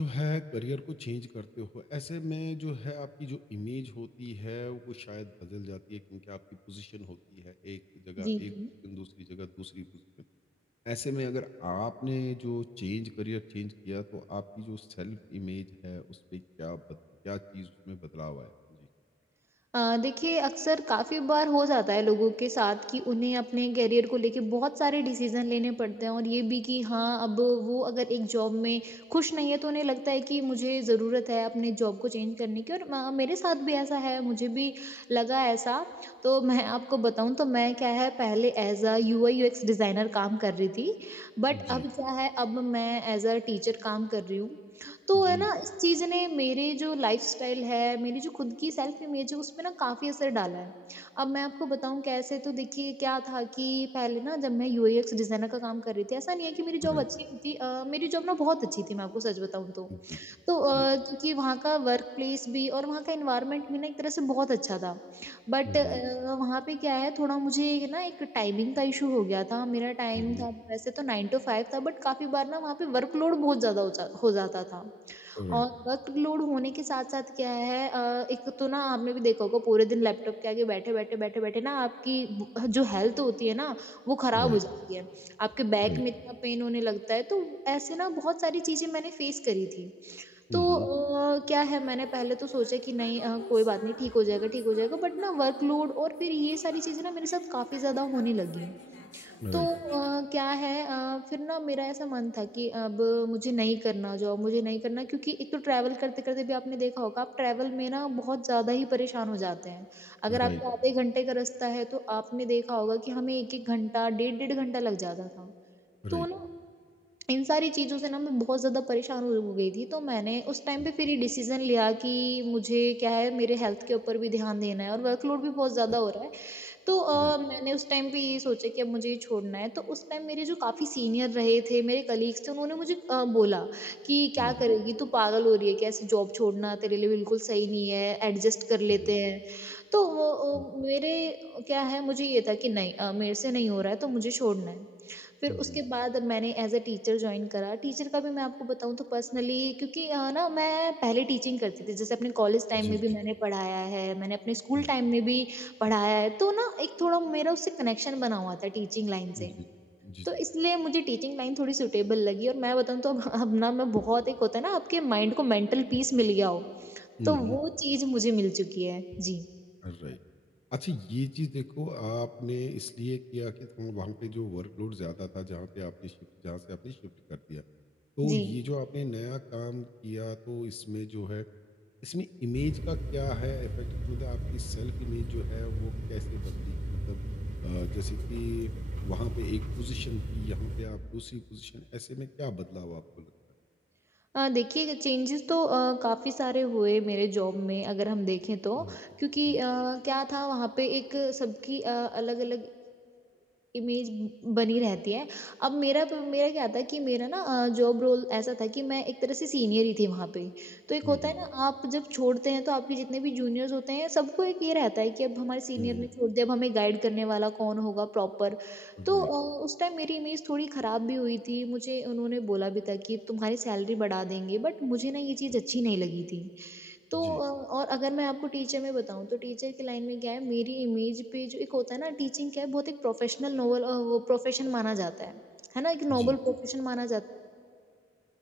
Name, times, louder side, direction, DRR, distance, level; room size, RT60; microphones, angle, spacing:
voice 1, 0.0-6.4 6.7-7.8 8.1-8.5 8.8-9.9 10.9-17.0 17.2-18.5 41.5-41.8 45.1-45.5 56.8-57.0 59.9-60.2 60.7-60.8 65.7-66.0 70.1-70.5 75.3-75.6 84.3-84.6 85.8-86.0 90.5-90.9 99.4-99.7 110.3-110.6 116.0-116.3 120.8-120.9 127.1-127.3 134.4-134.6 139.0-139.1 140.5-140.6 145.5-145.8 152.7-153.0 154.8-154.9 159.4-159.7 160.0-160.3 167.2-167.6 169.8-170.2 170.7-176.2 176.4-177.0 177.3-177.6 178.2-181.5 182.0-187.2 187.6-188.7 189.0-193.3 198.8-199.0 199.5-199.6 211.0-211.3 215.8-216.1 219.0-219.3 225.5-225.6 227.1-227.4 236.1-236.4, left 2 dB, 30° left, 14 dB, 0.6 m, -37 dB
voice 2, 8.2-8.7 19.7-57.1 57.4-86.1 86.4-98.7 99.1-115.5 116.1-116.4 117.3-159.5 160.2-169.5 178.2-178.5 194.3-202.7 203.7-235.3 235.7-237.3, right 1 dB, 15° right, 12 dB, 0.7 m, -29 dB
sound 1, 91.8-100.2, left 2 dB, 80° left, 1.9 m, -47 dB
sound 2, 182.5-190.8, right 1 dB, 40° right, 2.1 m, -34 dB
28.5 x 27.5 x 6.8 m, 2.2 s
head